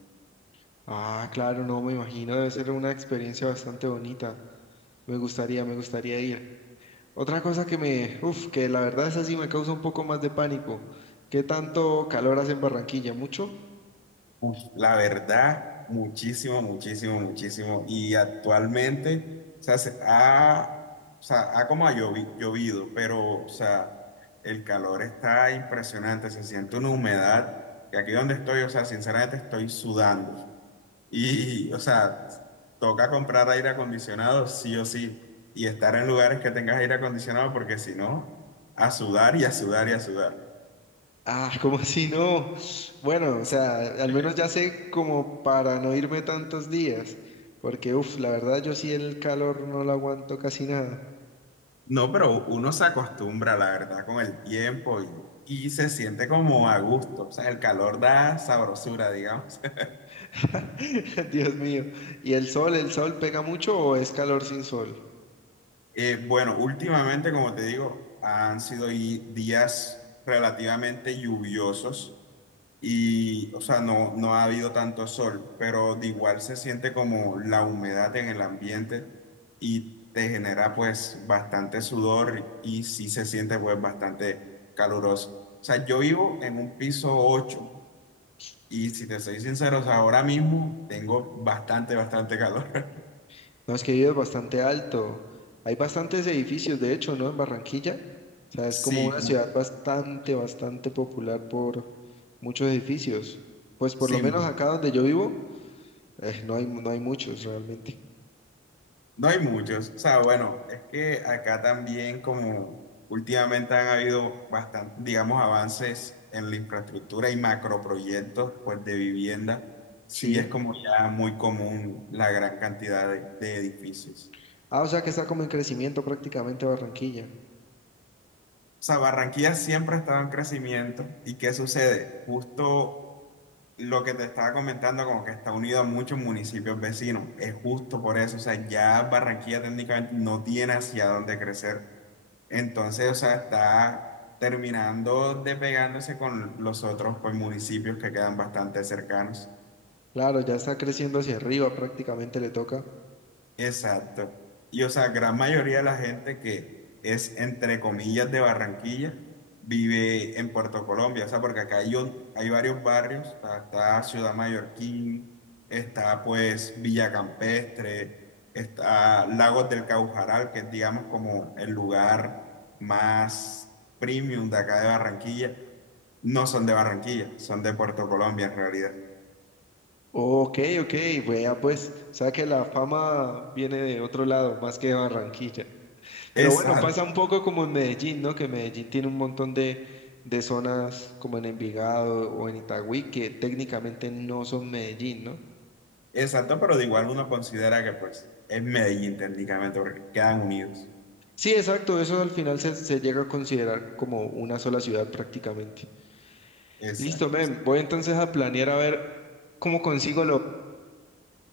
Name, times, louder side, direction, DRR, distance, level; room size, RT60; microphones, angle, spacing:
voice 1, 0.9-4.4 5.1-6.4 6.8-13.5 41.3-47.1 47.6-51.0 60.1-65.0 88.4-88.5 93.3-95.2 95.6-98.0 98.5-101.8 102.4-103.4 103.8-105.3 106.2-107.9 120.1-120.5 124.3-127.3 150.1-152.8 180.1-181.9 182.1-185.6 186.0-190.0 190.2-195.4 201.4-205.9 207.0-209.1 209.6-210.4, left 2 dB, 35° left, 11 dB, 1.2 m, -27 dB
voice 2, 14.4-19.2 19.6-20.7 21.2-23.9 24.4-27.5 27.9-30.4 31.1-32.2 32.8-35.2 35.5-38.3 38.8-40.4 44.2-44.3 51.9-55.2 55.5-59.9 65.9-69.9 70.3-72.1 72.8-79.1 79.6-79.8 80.1-84.4 84.8-85.3 85.6-87.7 88.7-92.9 98.7-99.3 104.0-104.4 109.2-112.8 113.1-119.6 120.1-124.1 128.8-132.9 133.8-141.8 142.5-144.0 144.4-149.4 153.6-154.3 154.7-156.7 157.0-159.1 159.6-165.2 165.7-168.1 168.5-172.4 172.8-173.6 174.0-175.6 176.2-179.0 186.4-186.9 196.1-198.2 198.5-200.7 206.8-207.2, left 4 dB, 85° left, 13 dB, 1.0 m, -25 dB
28.5 x 20.5 x 9.8 m, 1.4 s
head